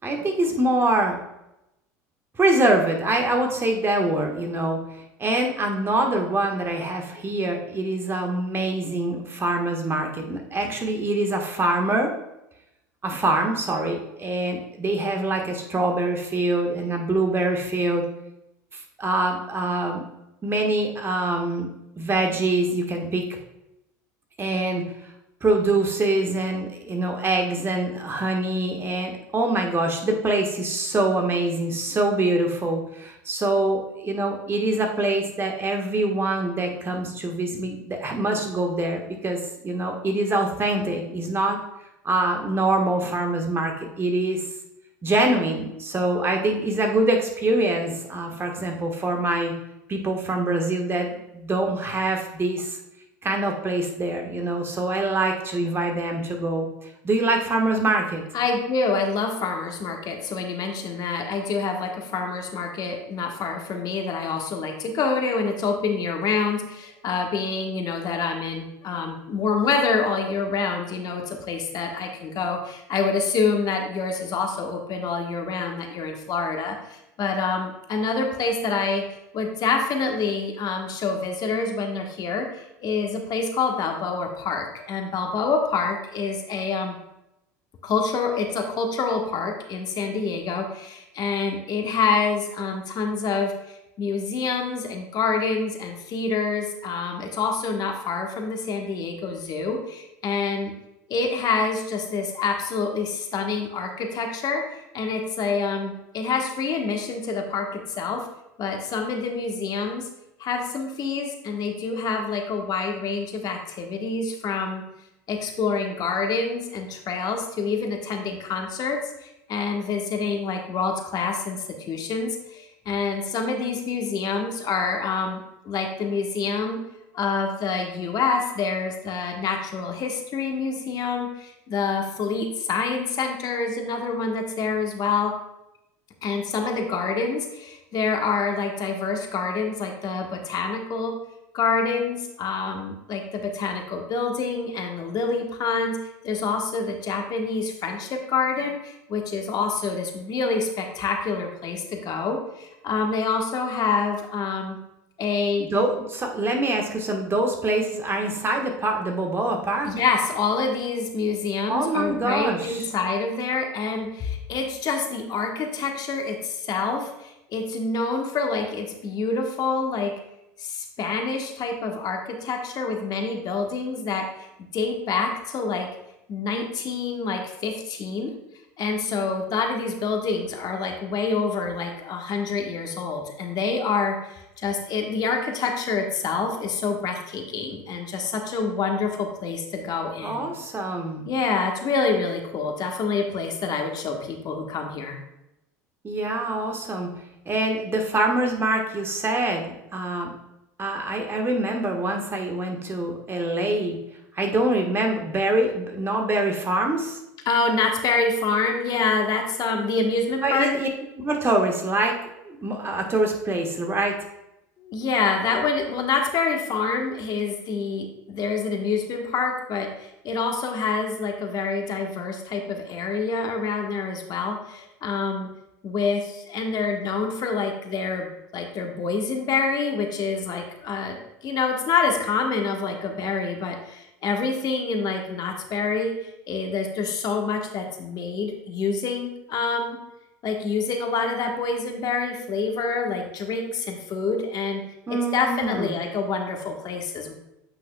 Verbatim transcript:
I think it's more preserved. I, I would say that word, you know. And another one that I have here, it is an amazing farmer's market. Actually, it is a farmer, a farm, sorry, and they have like a strawberry field and a blueberry field, uh, uh, many um, veggies you can pick, and produces, and you know, eggs and honey, and oh my gosh, the place is so amazing, so beautiful. So you know, it is a place that everyone that comes to visit me that must go there, because you know, it is authentic. It's not a normal farmers market, it is genuine. So I think it's a good experience, uh, for example, for my people from Brazil that don't have this kind of place there, you know. So I like to invite them to go. Do you like farmers market? I do. I love farmers market. So when you mentioned that, I do have like a farmers market not far from me that I also like to go to, and it's open year round. Uh, being, you know, that I'm in um, warm weather all year round, you know, it's a place that I can go. I would assume that yours is also open all year round, that you're in Florida. But um, another place that I would definitely um, show visitors when they're here is a place called Balboa Park. And Balboa Park is a um, cultural, it's a cultural park in San Diego, and it has um, tons of museums and gardens and theaters. Um, it's also not far from the San Diego Zoo, and it has just this absolutely stunning architecture. And it's a um, it has free admission to the park itself, but some of the museums have some fees, and they do have like a wide range of activities, from exploring gardens and trails to even attending concerts and visiting like world-class institutions. And some of these museums are um, like the Museum of the U S, there's the Natural History Museum, the Fleet Science Center is another one that's there as well. And some of the gardens, there are like diverse gardens, like the botanical gardens, um, like the botanical building and the lily pond. There's also the Japanese Friendship Garden, which is also this really spectacular place to go. Um, they also have um, a Those, so let me ask you some. Those places are inside the park, the Balboa Park. Yes, all of these museums Oh are my right gosh. inside of there, and it's just the architecture itself. It's known for like its beautiful, like Spanish type of architecture with many buildings that date back to like nineteen like fifteen. And so a lot of these buildings are like way over like a hundred years old, and they are just it. The architecture itself is so breathtaking and just such a wonderful place to go in. Awesome. Yeah, it's really, really cool. Definitely a place that I would show people who come here. Yeah, awesome. And the farmers market you said, um, I, I remember once I went to L A. I don't remember Berry, not Berry Farms. Oh, Knott's Berry Farm. Yeah, that's um the amusement But park. it, it for tourists, like m- a tourist place, right? Yeah, that would well, Knott's Berry Farm is the there's an amusement park, but it also has like a very diverse type of area around there as well. Um, with and they're known for like their like their boysenberry, which is like uh you know it's not as common of like a berry, but everything in like Knott's Berry, eh, there's there's so much that's made using um like using a lot of that boysenberry flavor, like drinks and food, and it's definitely Mm. like a wonderful place as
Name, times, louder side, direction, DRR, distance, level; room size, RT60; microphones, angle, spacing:
voice 1, 0.0-1.2 2.4-12.1 13.0-18.0 18.7-20.0 20.4-21.7 22.0-23.4 24.4-24.9 25.4-41.6 42.0-44.4 45.0-49.5 49.9-52.8 53.2-56.7 57.0-58.2 155.7-159.9 161.7-162.9 190.2-191.2 196.0-197.1 197.5-200.3 200.8-204.0 204.3-207.2 210.4-210.9 211.2-212.2 212.4-214.1 245.1-246.0, right 2 dB, 25° right, 3 dB, 1.3 m, -24 dB
voice 2, 58.3-79.1 79.3-87.0 87.8-100.7 101.1-108.3 108.6-110.1 110.4-114.8 115.3-126.8 127.1-135.4 136.2-141.2 141.5-146.0 146.2-154.8 155.2-155.7 159.8-170.2 170.6-174.5 174.7-175.9 176.3-178.3 178.8-190.5 191.2-195.2 207.5-210.7 214.8-225.5 225.8-231.2 231.4-240.0 240.4-244.8 245.1-247.3, left 4 dB, 45° left, 4 dB, 1.2 m, -27 dB
8.6 x 5.7 x 2.3 m, 0.88 s
hypercardioid pair, 75°, 9 cm